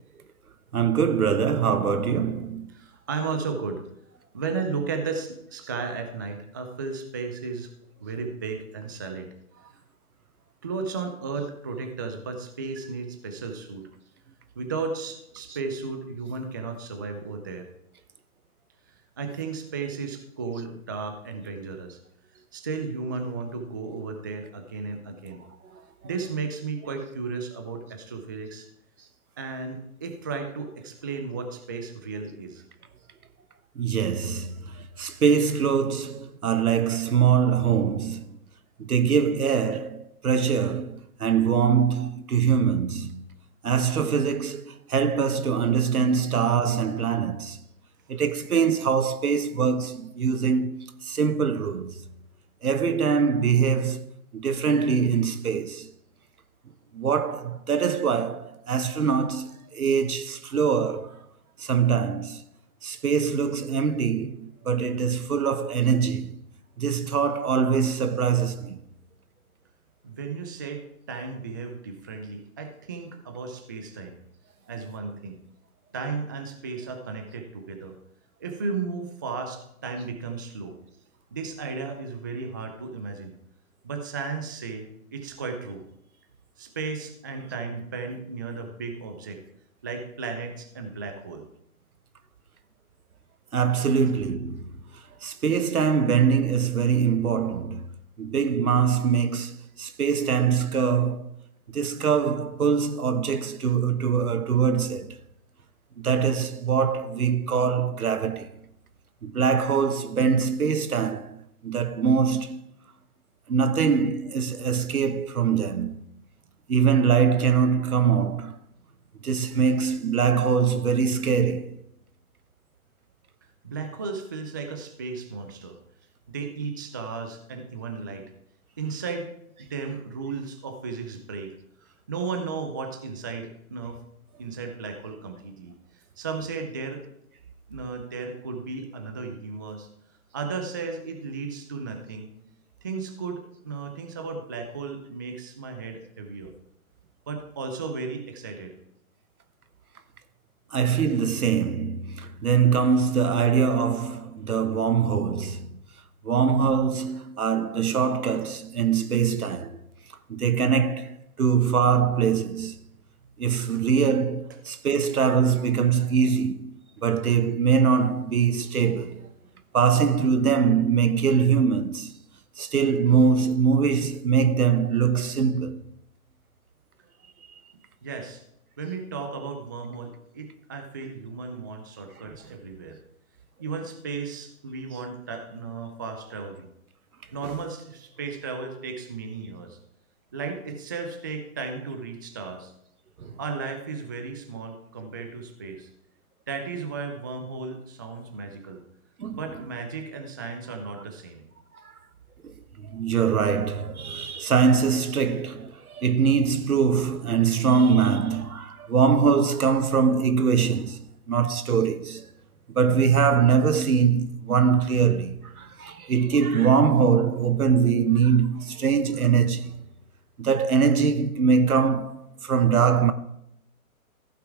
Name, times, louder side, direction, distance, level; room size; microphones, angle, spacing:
voice 1, 0.7-2.7 33.8-34.7 35.0-38.3 38.8-43.2 43.6-47.6 48.1-52.0 52.6-54.1 54.3-55.9 56.9-61.2 61.6-62.4 62.8-66.3 66.8-68.8 93.5-94.7 95.2-97.8 98.2-101.3 101.7-105.2 106.0-108.5 109.2-111.3 111.6-112.6 113.5-116.0 116.7-118.6 119.2-121.8 150.7-155.7 156.2-159.8 160.3-162.8 163.4-166.7 167.0-169.2 169.7-172.1 172.6-175.8 193.2-193.3 199.2-199.4 202.4-202.5 202.8-211.0 211.3-212.3 212.7-219.7 220.4-223.1, right 6 dB, 80° right, 1.1 m, -23 dB
voice 2, 2.7-3.8 4.3-7.7 8.0-9.3 10.6-13.9 14.6-17.7 18.9-22.0 22.5-25.4 26.0-28.7 29.4-32.6 70.0-74.2 74.7-75.4 75.9-78.0 78.4-80.8 81.3-83.3 83.8-85.8 86.6-89.4 89.8-91.5 123.6-125.8 126.3-128.3 128.8-129.3 129.6-131.6 131.8-134.0 134.4-137.0 137.7-139.9 140.3-142.3 142.8-146.5 147.3-148.7 163.7-163.8 178.0-178.4 178.8-183.0 183.6-186.7 187.3-189.8 190.3-192.7 193.4-195.9 196.5-198.8 199.3-201.4, right 4 dB, 15° right, 0.4 m, -34 dB
14.5 x 5.9 x 4.7 m
hypercardioid pair, 140°, 43 cm